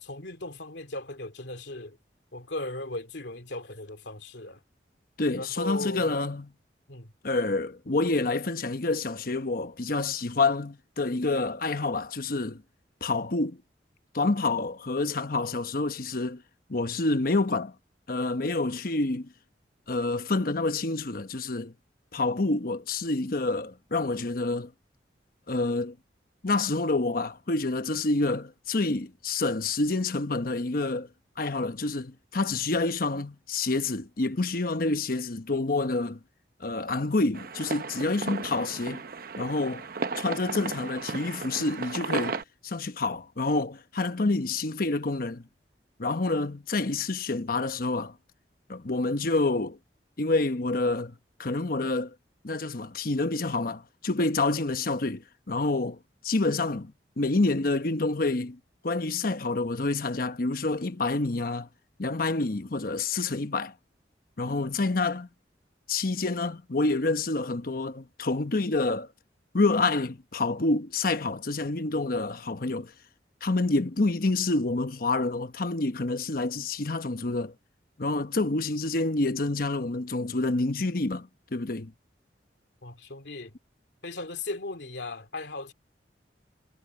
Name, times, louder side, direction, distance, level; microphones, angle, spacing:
voice 1, 0.0-2.0 2.3-4.6 5.3-6.1 6.9-7.1 82.8-83.5 84.0-85.7, left 2 dB, 80° left, 2.6 m, -37 dB
voice 2, 5.2-6.5 7.2-12.6 13.0-13.6 14.1-16.4 16.7-17.7 18.1-19.3 19.9-21.7 22.1-24.7 25.5-26.0 26.4-31.1 31.4-36.2 36.6-39.1 39.4-39.9 40.1-45.4 46.0-48.1 48.7-49.8 50.2-51.1 51.4-52.1 52.4-56.0 56.2-58.6 58.8-61.7 62.0-63.7 64.4-65.3 65.9-69.1 69.5-72.9 73.4-77.5 78.0-81.9, left 3 dB, 55° left, 1.0 m, -28 dB
sound 1, 37.3-42.4, right 4 dB, 55° right, 0.8 m, -35 dB
head